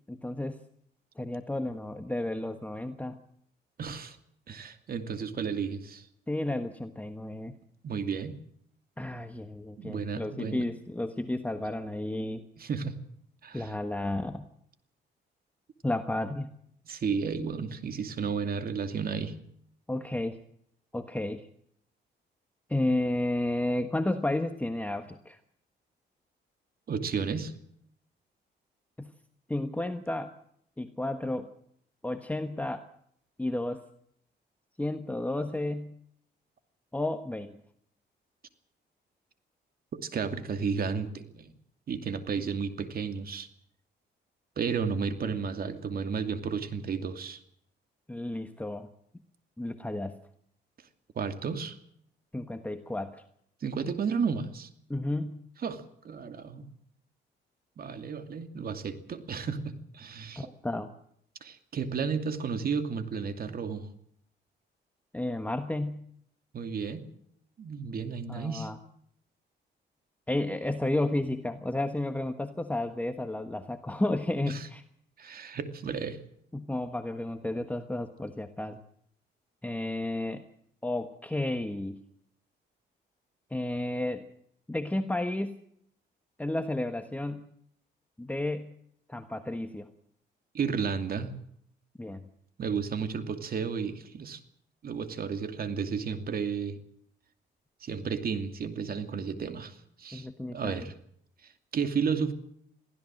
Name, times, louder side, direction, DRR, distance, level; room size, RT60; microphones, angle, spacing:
voice 1, 0.1-0.6 1.2-3.2 6.3-7.5 9.0-12.4 13.5-14.5 15.8-16.5 19.9-20.4 20.9-21.5 22.7-25.4 29.0-29.1 29.5-30.3 30.8-31.5 32.0-32.9 33.4-33.9 34.8-36.0 36.9-37.5 48.1-48.9 49.6-50.2 52.3-53.2 54.9-55.4 60.4-60.9 65.1-66.0 68.3-68.8 70.3-74.8 76.5-78.8 79.6-80.4 80.8-82.0 83.5-84.2 84.7-85.6 86.4-87.5 88.2-88.7 89.1-89.9 92.0-92.2 100.1-100.9, left 1 dB, 10° left, 8 dB, 1.3 m, -32 dB
voice 2, 3.8-4.2 4.5-6.1 7.8-8.4 9.8-10.7 12.6-13.0 13.4-13.7 16.9-19.3 26.9-27.5 39.9-41.6 41.9-43.5 44.6-47.4 51.1-51.8 53.6-54.7 55.6-56.7 57.8-60.5 61.4-63.9 66.5-67.1 67.6-68.7 74.5-74.7 75.2-76.2 90.5-91.3 92.6-94.4 94.8-96.8 97.8-100.9 101.4-102.3, right 6 dB, 50° right, 9 dB, 2.6 m, -33 dB
23.0 x 16.0 x 7.6 m, 0.69 s
cardioid pair, 105°, 19 cm